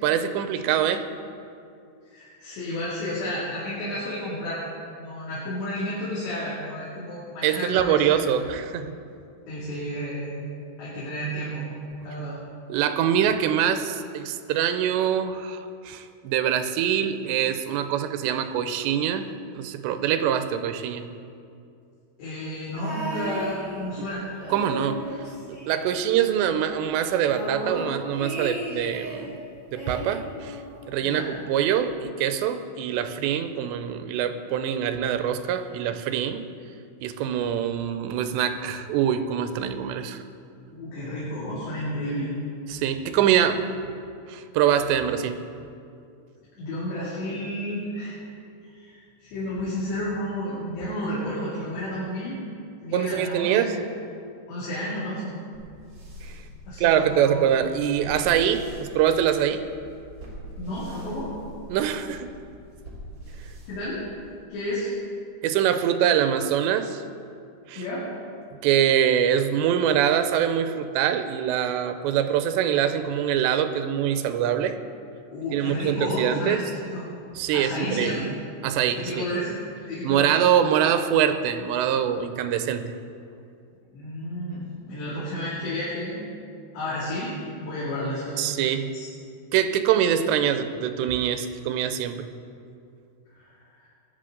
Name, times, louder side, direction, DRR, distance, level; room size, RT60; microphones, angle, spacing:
voice 1, 0.0-1.1 7.4-9.0 12.7-19.3 19.5-21.1 24.0-24.1 24.5-25.0 25.7-29.3 29.7-30.6 30.9-36.5 37.0-40.2 42.7-44.0 44.3-45.4 52.9-53.7 56.2-56.4 56.8-59.6 61.7-62.3 65.4-67.0 67.7-67.8 68.6-74.8 75.5-76.6 77.4-78.2 78.6-79.3 80.0-82.9 88.4-88.9 89.5-92.3, right 9 dB, 85° right, 9 dB, 2.9 m, -24 dB
voice 2, 2.0-4.6 5.0-8.4 9.5-10.4 10.8-11.6 12.0-12.4 22.2-24.3 31.0-31.3 40.6-42.3 45.0-45.1 46.6-48.2 48.7-52.4 52.8-53.8 54.5-55.3 56.7-57.4 60.6-61.3 63.7-64.0 64.5-64.9 67.8-68.1 75.3-76.6 76.8-77.1 77.5-78.2 78.9-79.5 79.8-80.3 83.9-86.2 86.7-88.5 88.9-89.1 93.4-93.9, left 1 dB, 90° left, -9 dB, 4.9 m, -31 dB
sound 1, 22.7-24.0 24.3-26.3 26.5-26.6 26.9-29.3 29.7-31.0 31.9-32.0, right 1 dB, 15° left, 4.1 m, -34 dB
sound 2, 55.5-64.5, equal, 35° right, 3.2 m, -43 dB
19.0 x 11.0 x 3.8 m, 2.5 s
omnidirectional pair, 4.9 m